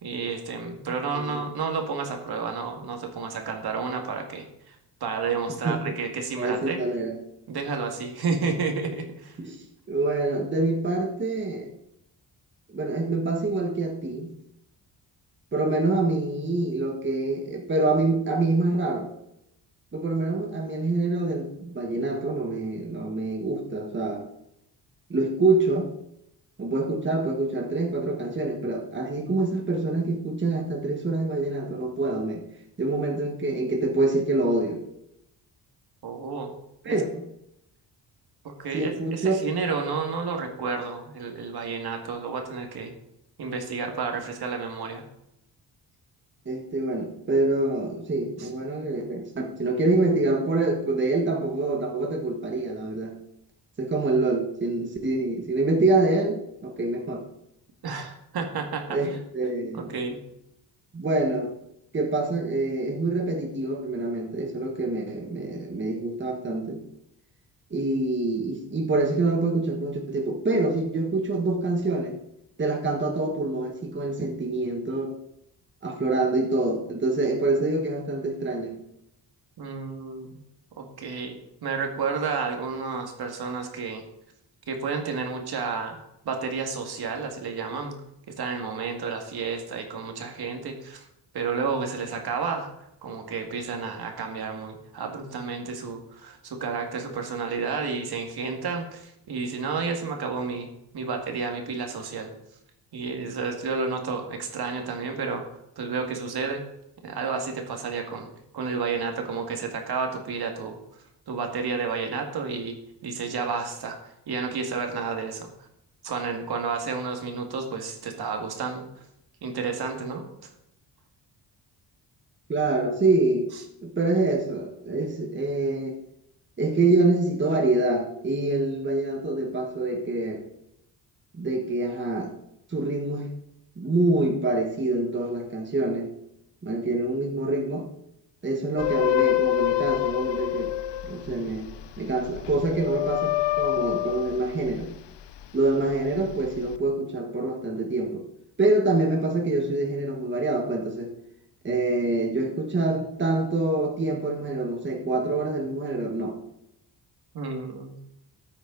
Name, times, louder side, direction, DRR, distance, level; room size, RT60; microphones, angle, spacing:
voice 1, 0.0-6.8 7.5-9.4 36.0-36.5 36.8-37.0 38.4-42.9 43.4-45.0 48.4-48.5 57.8-59.0 59.7-60.2 79.6-80.4 80.8-84.0 84.7-88.0 88.4-91.1 91.3-92.7 93.0-100.7 100.9-102.3 102.9-105.4 105.8-106.6 107.0-110.8 111.3-112.8 113.0-114.0 114.3-115.7 116.0-118.9 119.4-120.5 157.3-158.0, right 5 dB, 65° right, 3 dB, 2.2 m, -31 dB
voice 2, 5.6-6.0 6.4-7.1 9.4-9.6 9.9-11.7 12.7-14.3 15.5-19.1 19.9-24.2 25.1-25.9 26.6-32.5 32.8-34.8 36.8-37.2 38.7-39.4 46.4-53.2 53.8-57.2 58.9-59.9 60.9-61.5 61.9-66.8 67.7-72.1 72.6-75.2 75.8-78.8 122.5-123.5 123.8-126.0 126.6-130.4 131.3-132.3 132.7-133.3 133.8-136.1 136.6-137.9 138.4-140.7 141.0-141.7 142.0-144.9 145.5-148.2 148.6-151.1 151.6-156.4, right 2 dB, 25° right, 1 dB, 1.5 m, -26 dB
sound 1, 138.8-145.4 145.9-146.8, left 16 dB, 85° left, 0.8 m, -27 dB
14.0 x 8.9 x 4.0 m, 0.80 s
wide cardioid pair, 140°, 41 cm